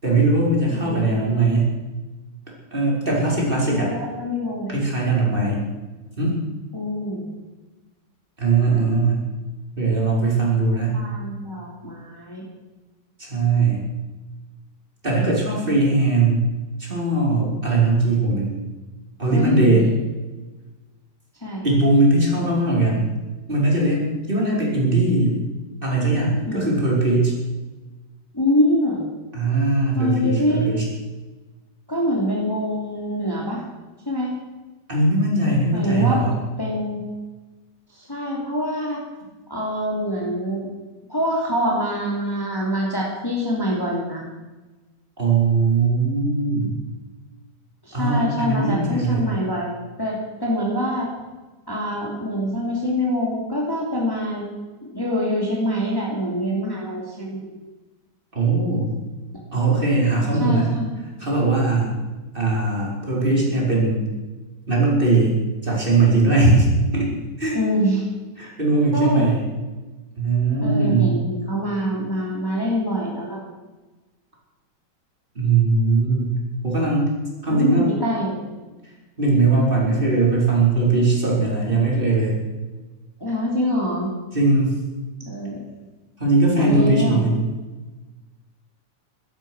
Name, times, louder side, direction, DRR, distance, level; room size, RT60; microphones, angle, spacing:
voice 1, 0.0-1.7 2.7-3.9 4.7-5.6 6.2-6.3 8.4-9.3 9.8-11.0 13.2-13.8 15.0-16.5 16.8-18.5 19.2-19.8 21.6-23.1 23.5-25.4 25.8-27.3 29.3-30.8 34.9-36.4 45.2-46.8 47.9-49.3 58.3-58.9 59.5-60.7 61.2-61.9 62.3-64.1 64.7-67.1 67.4-67.6 68.4-69.4 70.2-71.1 75.3-76.3 76.6-77.1 77.4-77.9 79.2-82.4 84.3-84.7 86.2-87.4, right 3 dB, 30° right, -4 dB, 4.9 m, -20 dB
voice 2, 0.7-1.3 3.6-4.8 6.7-7.3 10.7-12.4 19.3-20.0 21.4-21.6 26.4-26.8 28.3-29.1 30.0-30.7 31.9-33.6 34.0-34.4 35.7-36.3 36.6-37.0 37.9-39.0 39.5-40.7 41.1-44.2 47.8-49.7 50.0-51.1 51.7-54.4 54.8-57.5 60.4-60.9 67.5-68.0 68.9-69.3 70.6-73.4 77.5-78.4 83.2-84.1 85.3-85.6 86.6-87.2, equal, 10° left, -3 dB, 2.9 m, -25 dB
16.0 x 13.0 x 6.2 m, 1.2 s
omnidirectional pair, 1.9 m